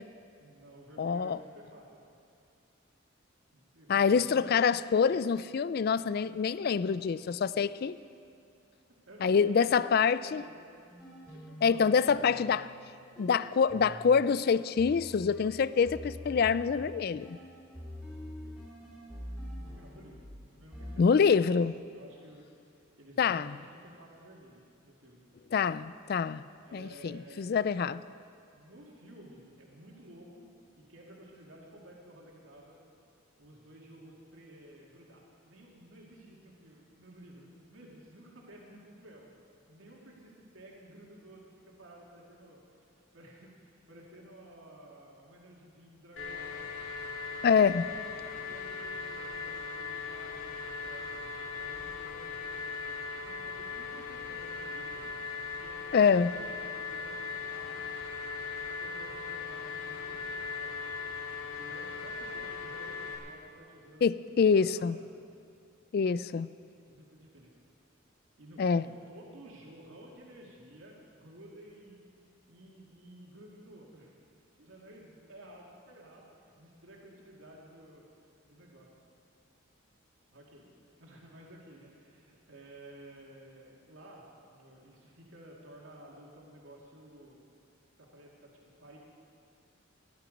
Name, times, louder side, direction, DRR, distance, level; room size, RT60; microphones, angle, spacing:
voice 1, 0.4-1.9 3.5-5.1 5.8-6.1 6.8-7.3 7.6-7.7 9.1-10.5 11.3-12.4 18.2-18.7 19.6-21.7 21.9-25.2 26.6-27.6 28.5-32.8 33.4-39.3 39.7-46.6 48.3-51.1 51.6-52.7 53.2-55.1 55.5-58.0 58.7-60.8 61.5-64.1 64.6-65.0 66.9-67.5 68.4-72.0 72.5-74.1 74.6-78.1 78.4-78.9 80.3-80.7 81.0-87.4 88.0-88.5 88.8-89.0, right 1 dB, 80° right, -3 dB, 2.3 m, -53 dB
voice 2, 1.0-1.4 3.9-8.0 9.2-10.4 11.6-12.6 13.2-17.4 21.0-21.7 23.2-23.5 25.5-26.4 26.7-28.0 47.4-47.9 55.9-56.3 64.0-65.0 65.9-66.5 68.6-68.8, left 6 dB, 50° left, 16 dB, 0.3 m, -26 dB
sound 1, 10.8-20.3 20.7-20.9, left 1 dB, ahead, 4.3 m, -46 dB
sound 2, 46.2-63.2, left 5 dB, 80° left, 2.7 m, -39 dB
18.5 x 12.0 x 5.2 m, 2.4 s
head